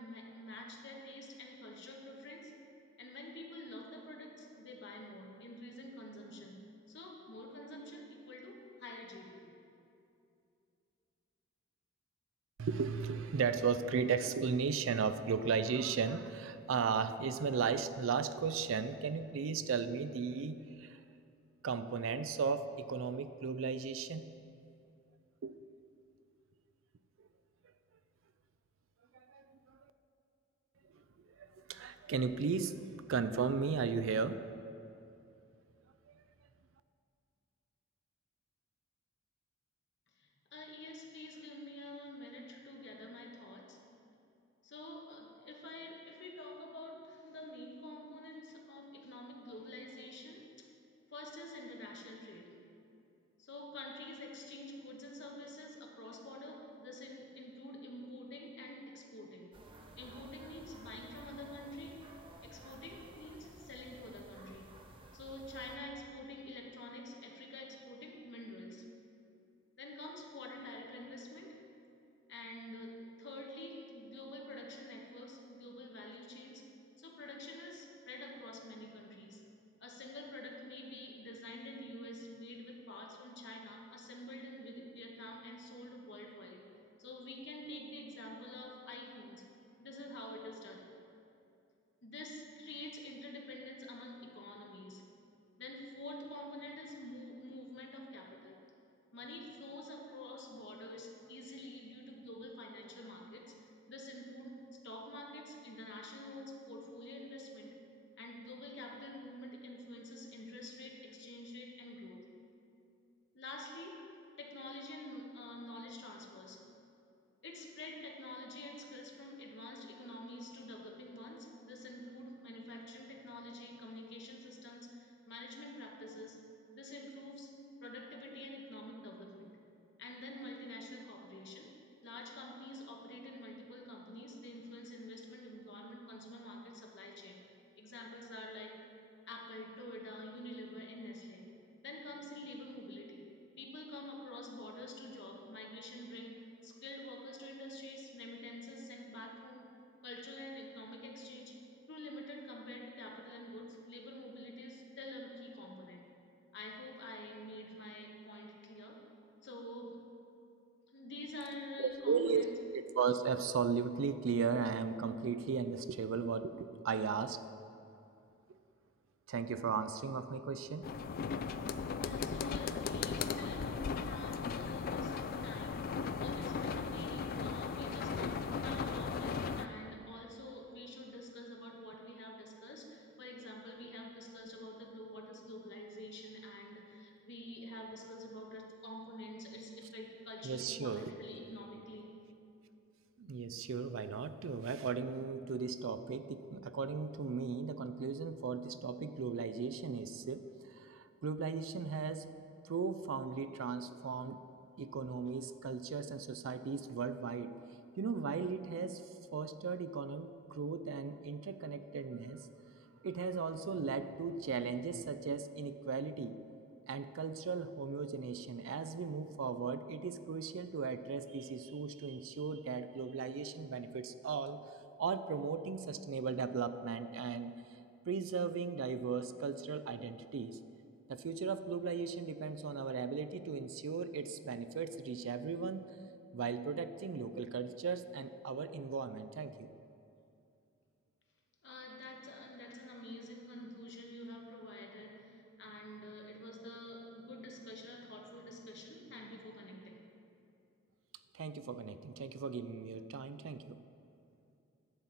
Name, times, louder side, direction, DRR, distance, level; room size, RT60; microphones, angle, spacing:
voice 1, 0.0-2.5 3.0-9.6 40.2-43.8 44.6-50.7 51.1-52.5 53.4-59.5 60.0-62.0 62.4-64.7 65.1-68.9 69.8-71.6 72.3-76.7 77.0-79.4 79.8-86.6 87.0-89.4 89.8-90.9 92.0-95.0 95.6-98.6 99.1-103.5 103.9-104.6 104.8-107.8 108.2-112.2 113.3-114.0 114.4-116.6 117.4-126.4 126.7-127.5 127.8-129.5 130.0-131.7 132.0-137.4 137.8-138.8 139.3-141.4 141.8-143.3 143.6-149.7 150.0-151.6 151.9-156.0 156.5-159.0 159.4-159.9 160.9-162.5 172.0-192.1 241.6-250.1, left 1 dB, 65° left, 0 dB, 1.2 m, -48 dB
voice 2, 12.6-21.0 21.6-24.2 25.4-25.5 27.2-27.3 29.1-29.8 30.9-31.0 31.4-32.7 33.1-34.4 36.1-36.2 161.8-162.5 162.7-167.4 169.3-170.9 176.0-176.1 178.2-178.3 190.4-191.1 193.2-200.5 200.8-202.3 202.6-204.4 204.8-207.5 208.0-209.0 209.3-212.5 213.0-216.4 216.9-224.6 225.0-227.5 228.1-230.6 231.1-235.9 236.3-239.7 251.3-253.8, right 5 dB, 85° right, 13 dB, 0.4 m, -36 dB
sound 1, 59.5-65.8, right 1 dB, 25° right, 0.7 m, -55 dB
sound 2, 170.8-179.7, left 5 dB, 50° left, 0.3 m, -37 dB
11.0 x 4.0 x 7.3 m, 2.6 s
head